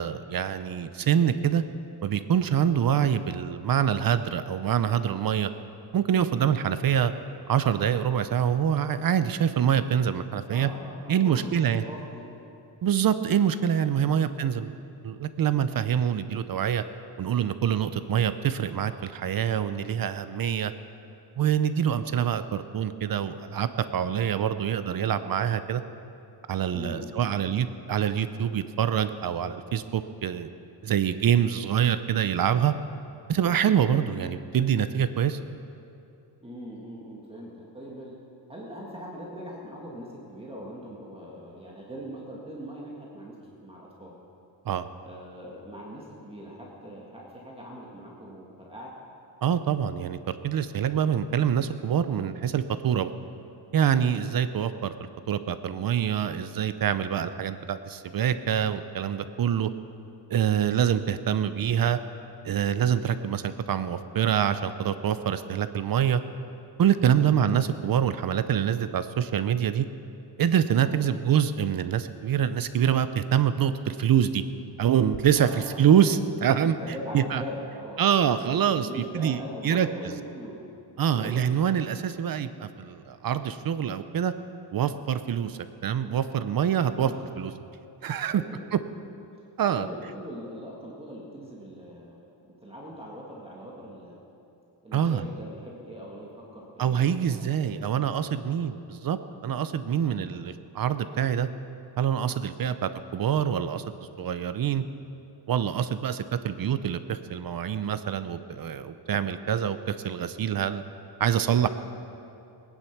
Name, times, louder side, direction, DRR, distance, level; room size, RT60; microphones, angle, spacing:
voice 1, 0.0-1.6 2.0-5.5 5.9-7.1 7.5-10.7 11.1-11.8 12.8-14.7 15.0-16.8 17.2-20.7 21.4-25.8 26.5-30.5 30.8-32.7 33.3-35.4 44.7-44.9 49.4-53.1 53.7-54.9 55.3-59.7 60.3-62.0 62.4-66.2 66.8-69.9 70.4-74.4 74.8-76.7 77.1-77.4 78.0-78.9 79.1-80.1 81.0-84.3 84.7-87.1 87.4-87.5 88.0-88.4 88.7-88.8 89.6-89.9 94.9-95.2 96.8-99.2 99.4-101.5 102.0-103.8 104.2-104.8 105.5-110.8 111.2-111.7, right 9 dB, 50° right, 12 dB, 0.6 m, -25 dB
voice 2, 10.5-11.5 11.8-12.2 14.2-14.3 26.7-27.5 36.4-38.1 38.5-44.1 45.0-48.9 70.8-71.1 75.3-76.0 76.6-78.0 78.7-80.6 81.1-81.4 86.9-87.2 88.3-88.9 89.7-92.3 92.6-94.2 94.8-98.4 100.0-100.2 102.7-102.8, equal, 10° right, -4 dB, 1.7 m, -41 dB
19.5 x 10.0 x 6.0 m, 2.7 s
wide cardioid pair, 165°, 45 cm